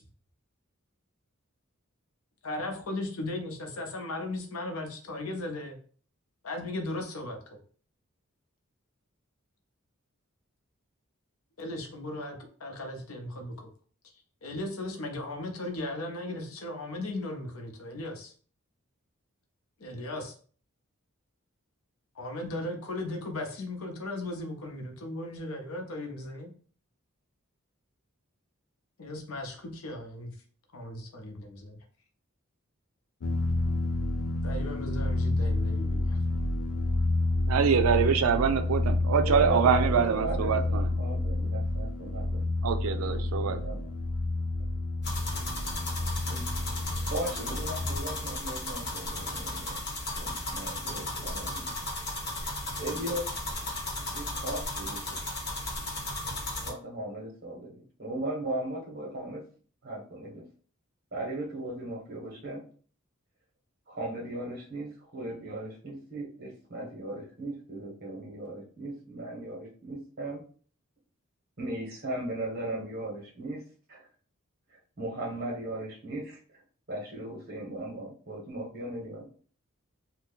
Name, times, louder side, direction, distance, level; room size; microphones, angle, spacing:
voice 1, 2.4-5.8 6.4-7.6 11.6-13.7 14.4-18.3 19.8-20.3 22.1-26.5 29.0-30.3 30.7-31.8 34.4-36.2, left 1 dB, 90° left, 0.8 m, -37 dB
sound 1, 33.2-48.0, left 2 dB, 70° left, 0.4 m, -29 dB
voice 2, 37.5-40.9 42.6-43.6, right 7 dB, 85° right, 0.4 m, -25 dB
voice 3, 39.2-42.4 42.7-43.8 46.3-46.4 47.0-49.8 50.2-51.7 52.4-53.3 54.1-55.2 56.7-59.4 59.8-60.4 61.1-62.6 63.9-70.4 71.6-73.6 73.9-74.1 74.7-76.4 76.9-79.3, right 1 dB, 45° right, 1.2 m, -37 dB
sound 2, 45.0-56.7, left 2 dB, 50° left, 1.1 m, -35 dB
2.7 x 2.2 x 3.5 m
head